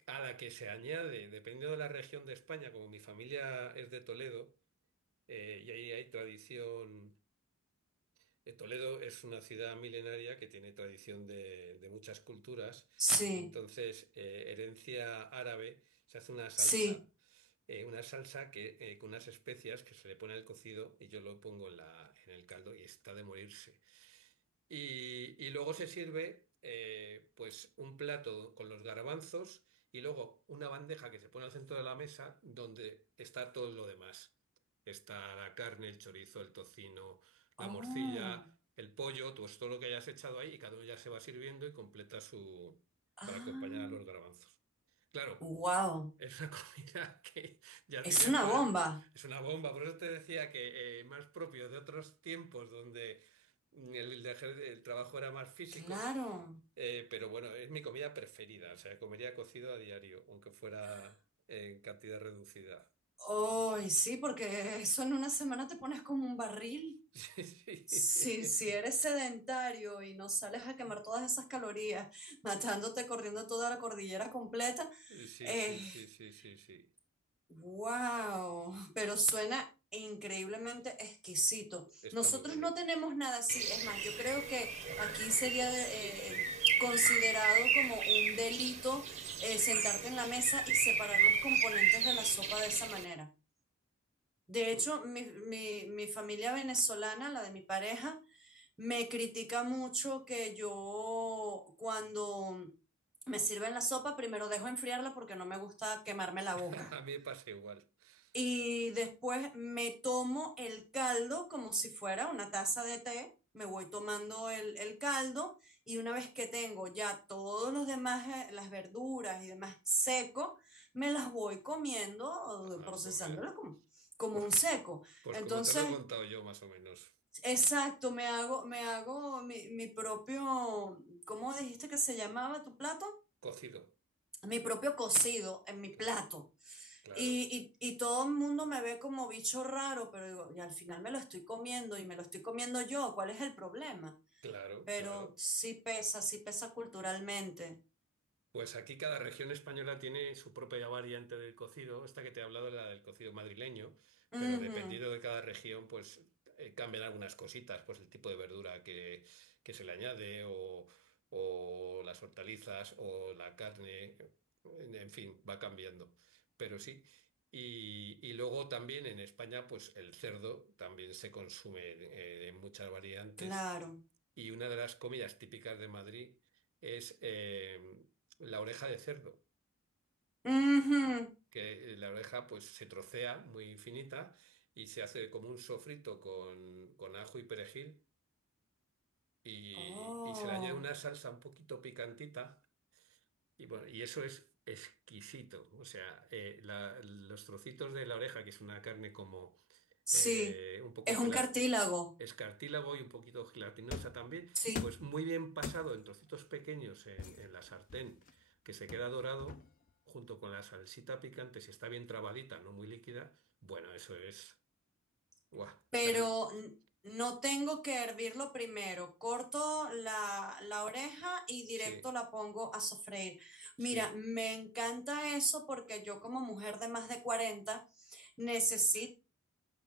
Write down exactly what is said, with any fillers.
a la que se añade, dependiendo de la región de España, como mi familia es de Toledo, eh, y ahí hay tradición. eh, Toledo es una ciudad milenaria que tiene tradición de, de muchas culturas. Sí, Entonces, eh, herencia árabe, se hace una salsa, sí, eh, una salsa que, eh, con unas especias que se le pone al cocido y yo lo pongo en la, en el caldo y está de morirse. Y, y luego se sirve eh, pues un plato con los garbanzos y luego una bandeja que se pone al centro de la mesa donde está todo lo demás. Está la carne, el chorizo, el tocino, la oh, morcilla, el pollo, pues todo lo que hayas echado ahí y cada uno ya se va sirviendo y completa su... para acompañar a ah, los garbanzos. Claro, wow, es una comida que ya es tienes una para... bomba. Es una bomba, por eso te decía que eh, más propio de otros tiempos donde mm, el, el- el trabajo era más físico, Claro. eh, pero bueno, es mi comida preferida, o sea, comería cocido a diario, aunque fuera en cantidad reducida. Oh, y sí, porque eso en una semana te pones como un barril. Sí, Si, si sí. eres sedentario y no sales a quemar todas esas calorías, matándote corriendo toda la cordillera completa, Sí, eh, sí, sí, sí, sí, sí. wow, pero suena increíblemente exquisito. Está muy Nosotros no bueno. tenemos nada así, es más, yo creo que aquí sería eh, considerado como un delito eh, sentarte en la mesa y separar los componentes de la sopa de esa manera. De hecho, mi, mi, mi familia venezolana, la de mi pareja, me critica mucho que yo cuando me sirven la sopa, primero dejo enfriarla porque no me gusta quemarme la boca. A mí me pasa igual. Y después me tomo el caldo como si fuera una taza de té. Me voy tomando el, el caldo y una vez que tengo ya todos los demás, eh, las verduras y demás seco, me las voy comiendo, eh, Ah, pues procesándolas bien. como, como un Pues, seco. pues como te lo he Entonces, contado yo, más o menos. exacto, me hago, me hago mi, mi propio, ¿cómo dijiste que se llamaba tu plato? Cocido, Mi propio cocido en mi plato. claro. Y, y, y todo el mundo me ve como bicho raro, pero digo, y al final me lo estoy comiendo y me lo estoy comiendo yo, ¿cuál es el problema? Claro, Pero claro. sí pesa, sí pesa culturalmente. Pues aquí cada región española tiene su propia variante del cocido. Esta que te he hablado es la del cocido madrileño, pero Ujú, dependiendo de cada región, pues eh, cambian algunas cositas, pues el tipo de verdura que, que se le añade o, o las hortalizas o la carne, en, en fin, va cambiando. Pero sí. Y, y luego también en España, pues el cerdo también se consume eh, en muchas variantes. claro. Y una de las comidas típicas de Madrid es eh, la oreja de cerdo, Ujú, que la oreja pues se trocea muy finita y se hace como un sofrito con, con ajo y perejil y, y se le añade una oh, salsa un poquito picantita y bueno, y eso es exquisito. O sea, eh, la- los trocitos de la oreja, que es una carne como sí, eh, un poco es un gelat- cartílago. es cartílago y un poquito gelatinosa también, Sí, pues muy bien pasado en trocitos pequeños en, en la sartén, que se queda dorado junto con la salsita picante, si está bien trabadita, no muy líquida, bueno, eso es... ¡Guau! Sale- pero n- no tengo que hervirlo primero. Corto la, la oreja y directo Sí, la pongo a sofreír. Mira, sí, me encanta eso porque yo como mujer de más de cuarenta necesito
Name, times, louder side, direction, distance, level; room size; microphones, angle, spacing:
voice 1, 0.1-4.5 5.3-7.1 8.5-13.0 13.3-15.8 16.1-17.0 17.4-24.3 24.7-29.6 29.9-34.3 34.9-38.5 38.8-42.8 43.3-44.5 45.1-45.4 46.2-48.7 49.2-56.1 56.8-61.2 61.5-62.9 67.1-68.8 75.1-76.9 82.0-82.7 94.7-94.9 106.6-108.3 122.6-123.5 124.4-124.5 125.2-127.1 133.4-133.9 136.0-136.2 136.7-137.4 144.4-145.3 148.5-164.3 164.6-167.2 167.5-173.6 174.4-176.4 176.8-178.1 178.4-179.4 181.5-188.0 189.4-192.6 193.0-193.1 193.6-199.8 200.1-201.5 202.2-209.6 210.1-214.5 215.5-216.3 221.7-222.1 223.8-224.2, right 6 dB, 70° right, 0.5 m, -45 dB
voice 2, 13.0-13.5 16.6-17.0 37.6-38.4 43.2-44.0 45.4-46.1 48.0-49.0 55.7-56.6 60.9-61.0 63.2-66.9 67.9-76.0 77.5-79.7 79.9-86.4 86.8-93.3 94.5-102.7 103.3-106.9 108.3-113.3 113.5-123.7 124.2-125.9 127.4-133.1 134.4-144.1 144.9-147.7 154.3-155.0 173.4-174.0 180.4-181.3 189.8-190.8 200.1-200.5 201.1-202.1 204.6-204.8 215.9-216.7 217.0-227.8 228.1-229.1, right 1 dB, 5° right, 1.3 m, -37 dB
Bird, 83.5-93.0, right 8 dB, 30° right, 0.6 m, -33 dB
sound 1, 203.9-204.3 204.7-205.1 205.6-206.1 207.2-208.3 208.9-209.9, left 5 dB, 35° left, 0.3 m, -44 dB
5.9 x 5.8 x 3.5 m
head